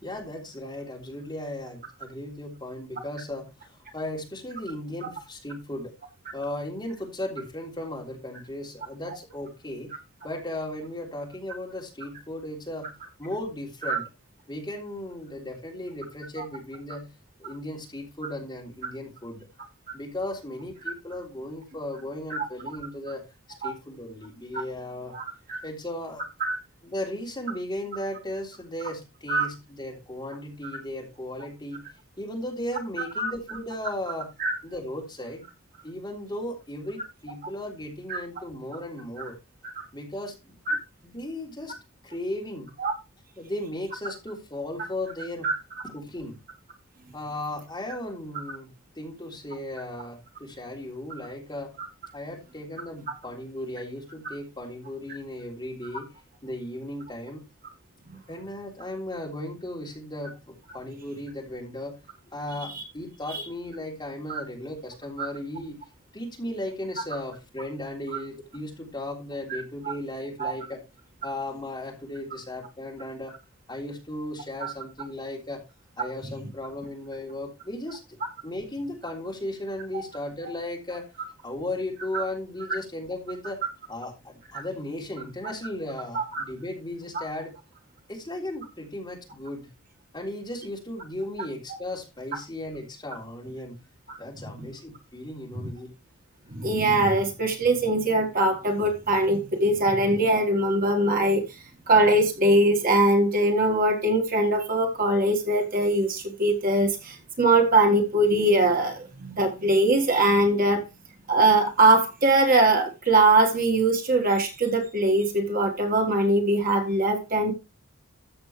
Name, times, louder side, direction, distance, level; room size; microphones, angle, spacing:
voice 1, 0.0-3.5 3.9-5.9 6.3-9.9 10.2-12.9 13.2-14.0 14.5-17.1 17.4-19.5 19.9-23.2 23.6-25.1 25.6-26.2 26.8-31.8 32.2-34.3 34.6-35.4 35.8-39.4 39.9-40.6 41.0-41.7 42.0-42.7 43.4-45.5 45.8-46.3 47.1-48.7 48.9-51.7 52.1-56.1 56.4-57.4 58.3-62.0 62.3-65.8 66.1-70.8 71.2-73.3 73.7-75.6 76.0-78.2 78.4-81.1 81.4-83.6 83.9-87.5 88.1-89.7 90.1-93.8 94.2-95.9, left 1 dB, 20° left, 3.4 m, -36 dB
voice 2, 25.1-25.6 26.4-26.6 29.3-29.5 33.2-33.3 34.4-34.5 38.1-38.2 39.8-39.9 40.7-40.8 42.8-42.9 45.4-45.5 63.3-63.4 64.3-64.4 70.4-70.5 74.6-74.7 82.1-82.2 86.1-86.4 87.1-87.2 94.1-94.2 95.5-95.6 96.5-101.5 101.9-110.8 111.3-117.5, right 2 dB, 40° right, 1.7 m, -22 dB
13.5 x 7.5 x 3.2 m
head